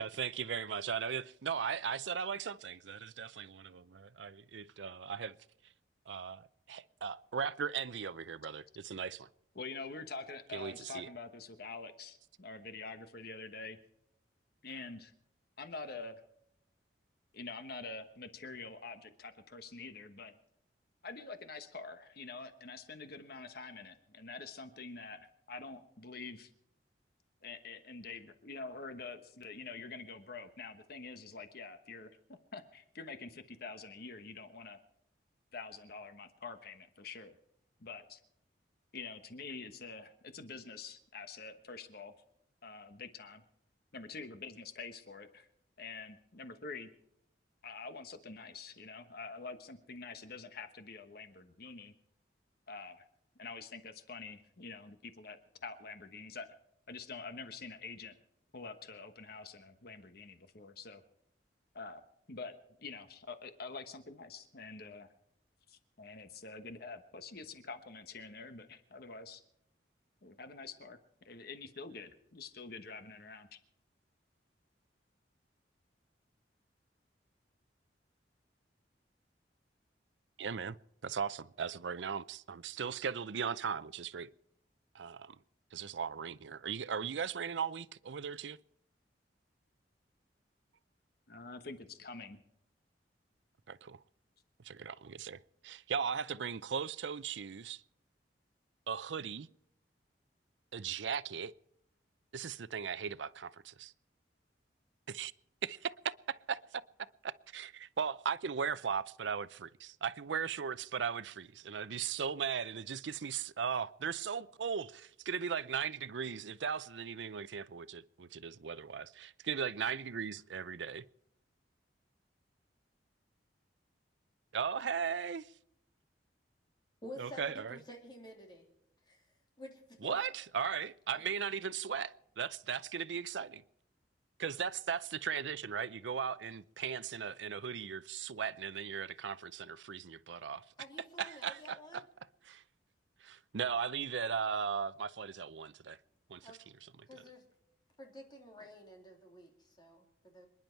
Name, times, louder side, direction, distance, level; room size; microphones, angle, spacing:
voice 1, 0.0-5.3 6.1-9.3 10.5-11.1 80.4-80.8 81.0-84.3 84.9-85.4 85.7-88.6 93.7-94.0 94.6-97.8 98.9-99.5 100.7-101.5 102.3-103.9 105.1-105.3 105.6-121.0 124.5-125.5 127.2-127.8 130.0-133.6 134.4-140.6 141.2-142.0 142.4-142.6 143.2-146.0 146.3-146.5, right 6 dB, 85° right, 0.5 m, -38 dB
voice 2, 9.5-13.8 14.6-15.1 15.6-16.2 17.3-20.3 21.0-26.5 27.4-34.8 35.5-37.4 37.8-38.2 38.9-42.1 42.6-43.4 43.9-45.5 45.8-46.9 47.6-51.9 52.7-53.1 53.4-56.5 56.9-58.2 58.5-61.0 61.7-65.1 65.7-69.4 70.2-71.0 71.2-73.6 91.3-92.4, left 4 dB, 60° left, 1.2 m, -46 dB
voice 3, 127.0-128.7 129.1-129.2 129.6-130.2 131.1-131.2 140.8-142.0 146.4-146.6 147.1-147.4 148.0-150.5, equal, 25° left, 3.2 m, -50 dB
26.5 x 10.5 x 4.6 m
head